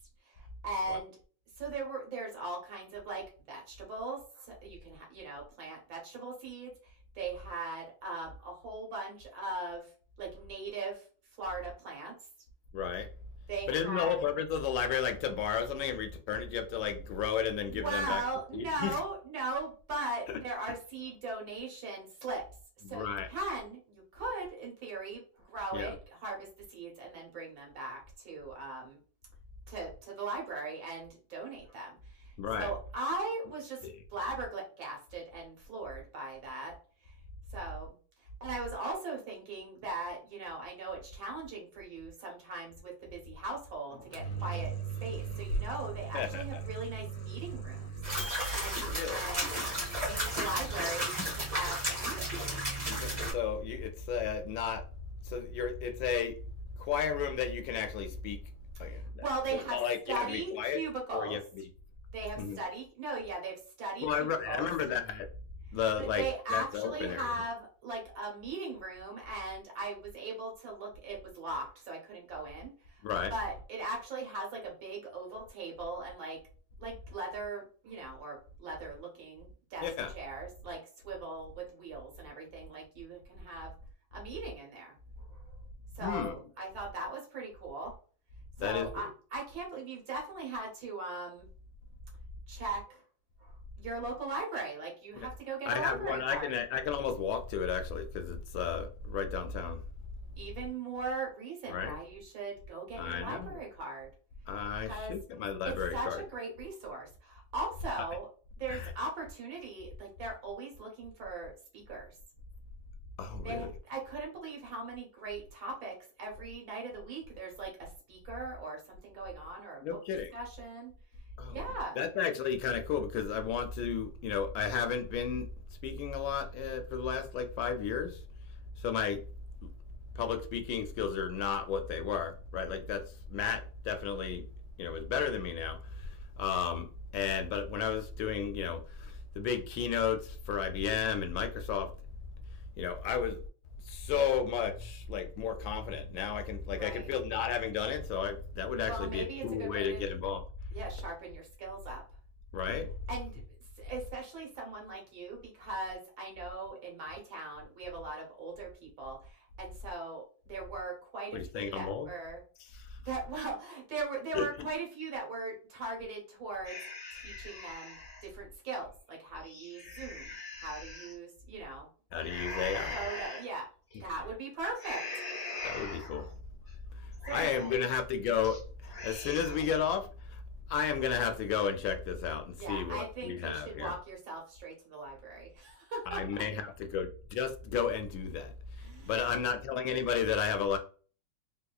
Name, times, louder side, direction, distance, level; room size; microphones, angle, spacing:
voice 1, 0.3-1.2 1.6-6.7 7.2-9.9 10.2-11.0 11.4-12.1 13.5-14.2 17.7-22.4 22.9-25.2 25.5-29.0 29.7-36.7 37.5-38.0 38.4-44.7 45.0-47.9 48.6-49.7 50.0-52.3 58.8-59.8 60.1-61.4 62.1-64.7 66.0-72.7 73.3-76.4 76.8-79.9 80.1-83.7 84.1-84.9 86.0-87.9 88.6-91.5 92.5-93.0 93.4-96.5 100.4-104.1 104.8-105.1 105.6-108.3 108.6-112.1 113.4-119.8 120.3-120.9 121.5-122.0 146.7-147.1 148.8-150.1 150.7-152.0 153.1-153.4 153.8-162.4 163.1-166.8 167.1-170.3 170.6-171.9 172.9-173.7 174.0-175.1 177.3-177.7 182.6-186.2 188.8-189.4, right 2 dB, 75° right, 2.0 m, -39 dB
voice 2, 12.7-13.1 13.7-18.2 18.5-19.0 20.3-20.4 22.9-23.3 25.7-25.9 32.4-32.7 33.8-33.9 46.1-46.4 48.8-49.2 52.9-54.8 55.2-56.4 56.8-58.4 58.8-59.2 59.5-60.8 61.1-61.6 62.4-62.6 64.0-65.3 65.7-66.2 66.5-67.4 73.0-73.3 79.8-80.1 86.0-86.3 88.6-88.9 95.7-99.8 101.7-102.0 103.0-103.5 104.5-106.2 108.7-108.9 113.2-113.7 119.8-120.3 121.4-121.6 122.0-125.5 125.8-128.2 128.8-129.2 129.6-129.7 130.1-134.5 134.8-141.9 142.8-143.4 143.9-150.4 152.5-152.9 161.3-162.1 162.8-162.9 164.3-164.7 172.1-173.0 175.6-176.3 177.3-180.4 180.7-183.9 186.1-188.5 189.0-190.8, left 7 dB, 80° left, 1.3 m, -33 dB
Microwave oven, 43.9-48.7, right 4 dB, 60° left, 1.0 m, -38 dB
sound 1, 48.0-53.3, right 1 dB, 30° right, 0.7 m, -34 dB
sound 2, 166.6-168.3 168.7-168.8 169.3-171.1 172.2-173.4 173.9-174.3 174.8-176.3 176.7-176.8 177.1-177.8 178.2-178.6 178.8-179.8, left 3 dB, 35° left, 0.6 m, -41 dB
3.7 x 2.7 x 2.3 m
omnidirectional pair, 2.1 m